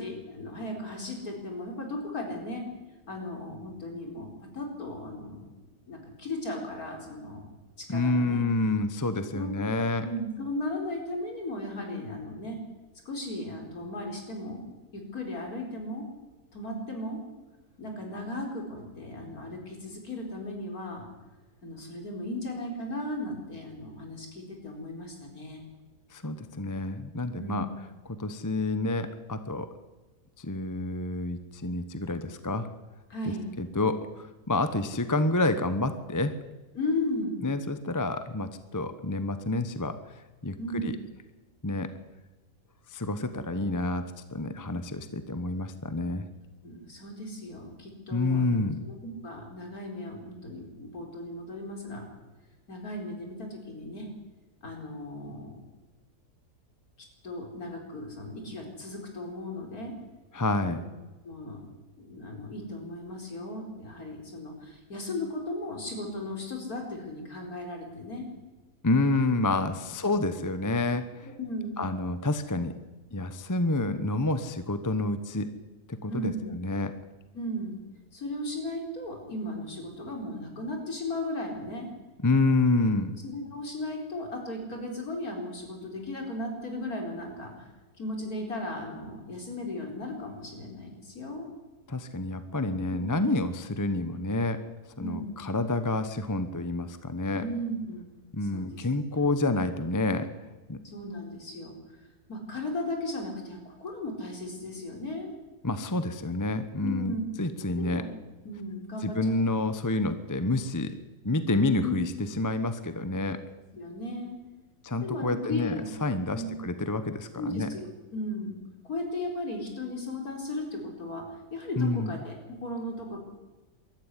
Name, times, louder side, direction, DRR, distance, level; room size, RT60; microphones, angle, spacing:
voice 1, 0.0-2.6 3.1-5.4 5.9-7.4 7.9-8.4 9.3-9.5 10.0-12.6 13.1-14.6 14.9-16.0 16.5-17.2 17.8-21.1 21.6-25.6 27.3-27.6 33.1-33.5 36.7-37.4 40.6-40.9 46.6-52.0 52.7-54.1 54.6-55.6 57.2-59.9 60.6-60.9 61.2-61.6 62.0-68.3 71.2-71.8 76.0-76.5 77.3-77.8 78.1-81.9 83.2-87.5 88.0-91.5 92.9-93.1 95.0-95.3 97.3-98.1 98.5-98.7 100.8-101.7 102.3-105.3 106.8-107.2 107.9-108.1 108.4-109.4 111.8-111.9 113.7-114.4 115.0-115.9 116.3-116.5 117.4-118.6 118.9-121.2 121.5-123.2, left 1 dB, 60° left, 1 dB, 4.8 m, -36 dB
voice 2, 7.9-10.0 26.1-27.7 28.0-29.7 30.4-32.7 33.2-36.3 37.4-40.9 41.6-41.9 42.9-46.3 48.1-48.8 60.3-60.8 68.8-71.3 71.8-72.7 73.1-75.5 75.9-76.9 82.2-83.1 91.9-94.6 95.0-97.4 98.3-100.3 100.7-100.8 105.6-108.0 109.0-111.0 111.2-113.4 114.8-117.7 121.8-122.1, left 2 dB, 15° left, 11 dB, 0.8 m, -28 dB
21.5 x 13.5 x 9.8 m, 1.2 s
omnidirectional pair, 1.7 m